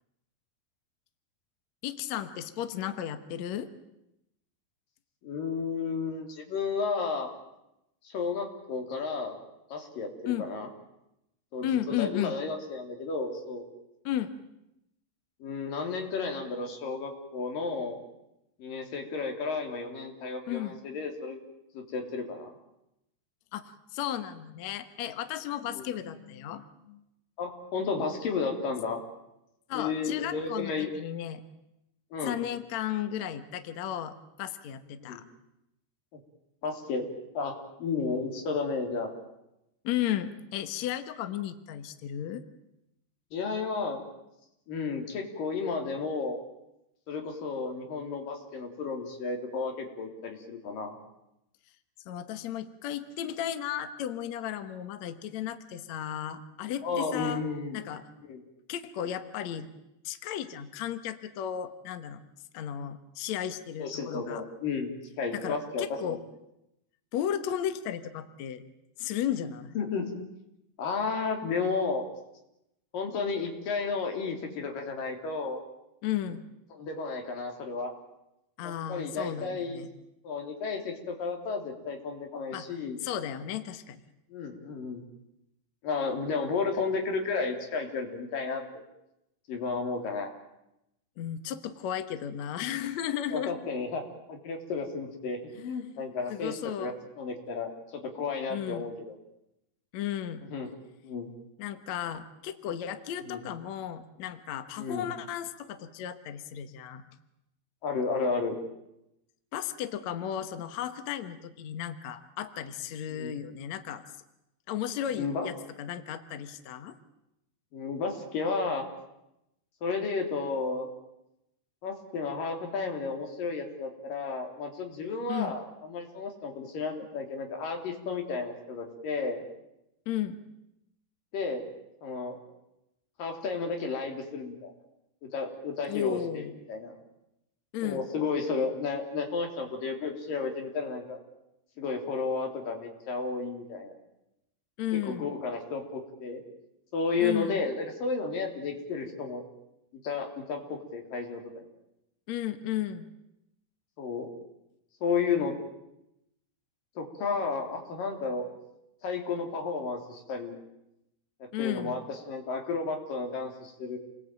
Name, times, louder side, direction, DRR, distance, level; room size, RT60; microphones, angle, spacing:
voice 1, 1.8-3.7 10.2-10.5 11.6-12.4 14.0-14.3 20.5-20.7 23.5-27.0 29.7-31.4 32.2-35.2 39.8-42.4 52.0-57.4 57.7-58.1 58.7-59.7 60.0-62.2 62.5-64.4 65.3-66.2 67.1-68.6 69.0-69.7 76.0-76.4 78.6-79.9 82.5-82.7 83.0-84.0 91.2-93.5 96.3-96.9 98.5-98.9 99.9-100.4 101.6-107.0 109.5-114.0 114.7-116.9 125.3-125.5 130.1-130.4 135.9-136.5 137.7-138.0 144.8-145.3 147.2-147.6 152.3-153.1 161.5-162.0, left 10 dB, 70° left, 10 dB, 1.7 m, -34 dB
voice 2, 5.2-7.3 8.0-9.4 9.7-10.7 11.5-11.7 12.0-13.7 15.4-18.0 18.6-21.4 21.7-22.5 25.7-25.9 27.4-29.0 29.7-30.9 32.1-32.4 35.0-35.2 36.6-37.1 37.3-39.1 43.3-44.0 44.7-46.4 47.1-50.9 56.8-57.8 58.3-58.4 63.8-66.0 69.7-70.2 70.8-72.0 72.9-75.6 76.7-77.9 78.6-79.8 80.2-83.0 84.3-85.0 85.8-88.8 89.5-90.3 93.3-99.1 100.4-100.8 101.0-101.3 103.2-103.4 104.8-105.0 107.8-108.6 113.1-113.3 115.2-115.5 117.7-118.8 119.8-120.9 121.8-129.4 131.3-131.6 132.0-132.4 133.2-134.7 135.2-137.0 137.8-141.2 141.8-144.0 144.9-146.4 146.9-149.4 149.9-151.4 154.0-154.3 155.0-155.5 157.0-158.5 159.0-160.6 161.4-164.0, left 4 dB, 55° left, 3 dB, 4.6 m, -32 dB
28.5 x 20.5 x 9.0 m, 0.87 s
omnidirectional pair, 5.0 m